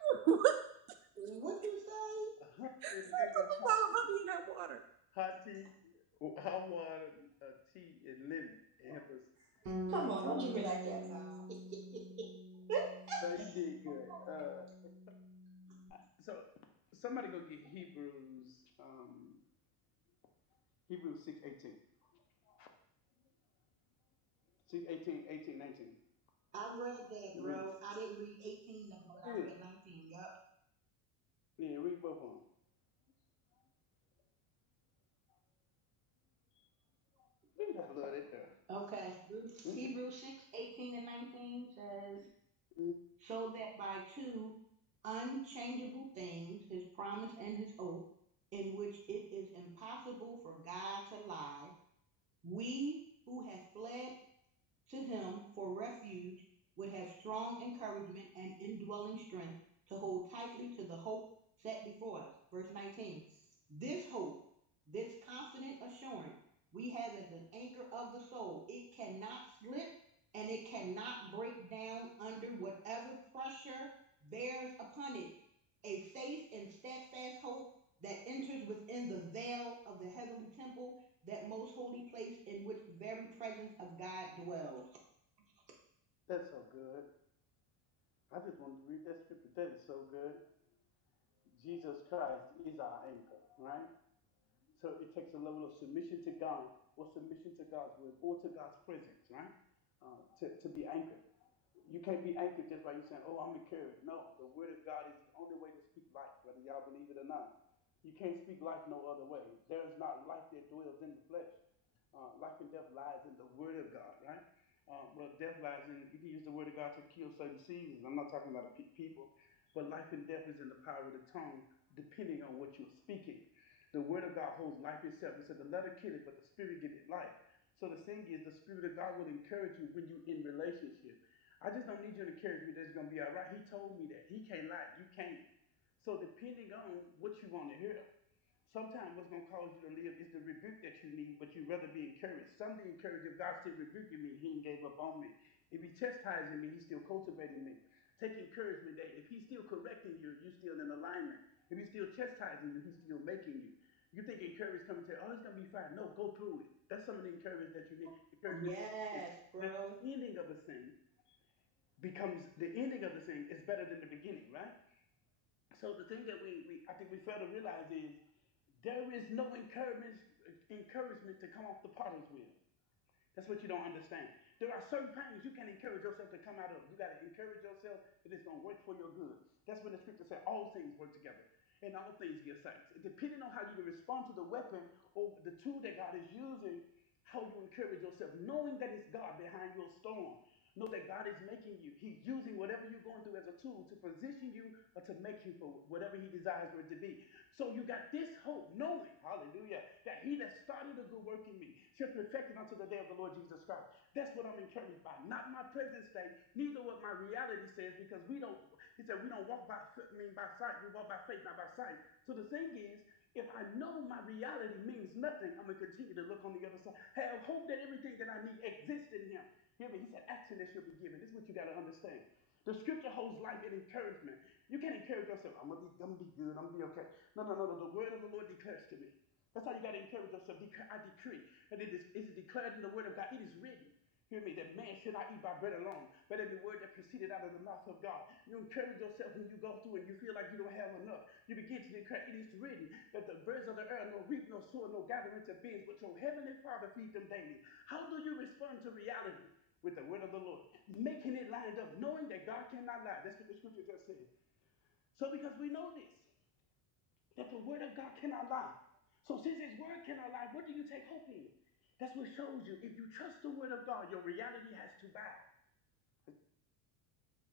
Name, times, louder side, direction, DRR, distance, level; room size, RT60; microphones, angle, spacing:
voice 1, 0.0-0.6 2.8-4.8, right 10 dB, 75° right, 8 dB, 0.5 m, -33 dB
voice 2, 1.2-2.4 8.9-9.0 11.5-12.3 14.1-14.2 15.7-15.8 26.5-30.3 38.7-42.2 43.2-44.6 45.0-48.0 48.5-51.7 52.4-54.2 54.9-56.4 56.8-59.5 59.9-61.2 61.6-63.3 63.7-64.4 64.9-66.4 66.7-69.9 70.3-73.9 74.2-75.3 75.8-77.7 78.0-81.0 81.2-84.9 158.1-158.2 158.5-160.0, right 3 dB, 15° right, -1 dB, 0.5 m, -45 dB
voice 3, 2.6-3.7 5.1-9.2 9.9-10.1 10.4-10.7 13.2-14.7 16.2-16.5 16.9-19.4 20.9-21.8 22.5-22.7 24.7-26.0 27.3-27.6 29.2-29.5 31.6-32.4 37.6-38.5 39.6-39.8 42.8-43.0 86.3-87.0 88.3-90.4 91.5-93.9 94.8-96.7 97.0-99.5 100.0-101.2 101.8-105.8 106.1-107.5 108.0-111.5 112.1-114.4 114.9-121.6 121.9-127.3 127.8-131.2 131.4-135.5 136.0-138.1 138.7-151.4 151.7-153.7 154.1-156.6 156.9-158.1 158.4-158.7 159.6-159.7 160.0-160.9 162.0-164.7 165.7-168.1 168.8-172.5 173.4-178.0 178.2-179.4 179.7-181.4 181.8-186.8 187.3-212.0 212.3-213.0 213.3-219.5 219.8-222.2 222.7-229.1 229.5-233.9 234.3-249.5 249.8-254.3 255.2-256.1 257.4-258.7 259.2-261.5 262.0-265.5 266.3-266.4, left 8 dB, 85° left, 4 dB, 0.8 m, -46 dB
Bass guitar, 9.7-15.9, right 1 dB, 60° right, 0.9 m, -47 dB
voice 4, 9.9-11.4 12.7-13.2, right 3 dB, 35° right, -2 dB, 1.4 m, -38 dB
5.7 x 2.6 x 2.4 m, 0.69 s
cardioid pair, 150°, 48 cm